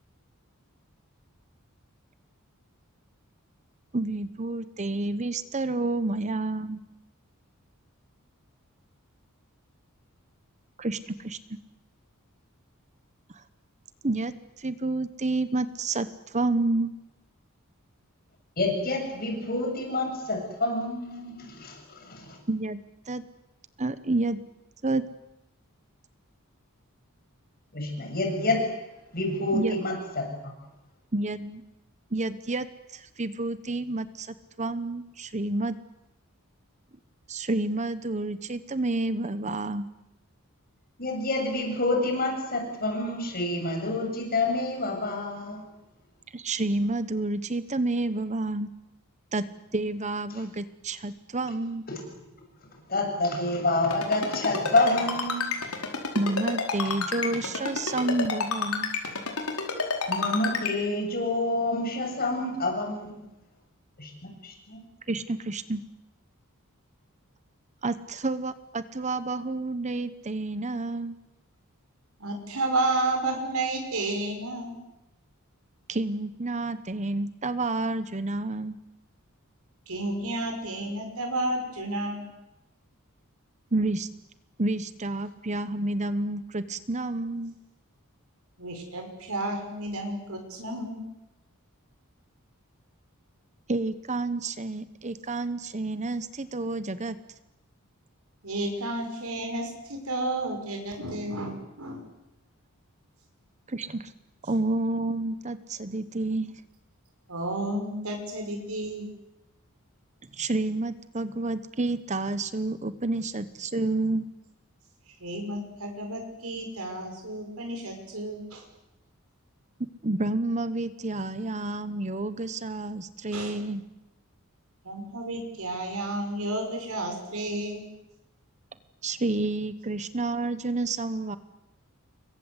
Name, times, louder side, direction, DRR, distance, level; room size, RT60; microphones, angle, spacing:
voice 1, 3.9-6.8 10.8-11.4 14.0-14.3 14.6-16.1 16.3-16.9 22.5-22.8 23.1-23.2 23.8-24.4 24.8-25.0 29.5-29.7 31.1-31.6 32.1-32.7 32.9-35.8 37.3-39.9 46.3-48.7 49.3-49.4 49.7-51.8 56.1-59.0 65.1-65.8 67.8-71.2 75.9-78.8 83.7-84.1 84.6-87.6 93.7-97.2 103.7-104.1 104.4-106.5 110.3-114.3 120.0-123.8 129.0-131.4, right 2 dB, 30° right, 13 dB, 1.1 m, -29 dB
voice 2, 18.6-22.4 27.7-28.7 29.1-30.5 41.0-45.6 50.3-50.4 51.9-52.0 52.9-55.5 60.1-63.2 64.0-64.8, left 2 dB, 45° left, 3 dB, 7.5 m, -28 dB
Ringtone, 53.9-60.7, left 4 dB, 85° left, 4.8 m, -28 dB
voice 3, 72.2-74.8 79.9-82.3 88.6-91.1 98.4-102.0 107.3-109.1 115.2-118.6 123.3-123.6 124.8-127.9, right 2 dB, 80° right, 3 dB, 5.7 m, -31 dB
29.5 x 23.5 x 8.2 m, 0.90 s
head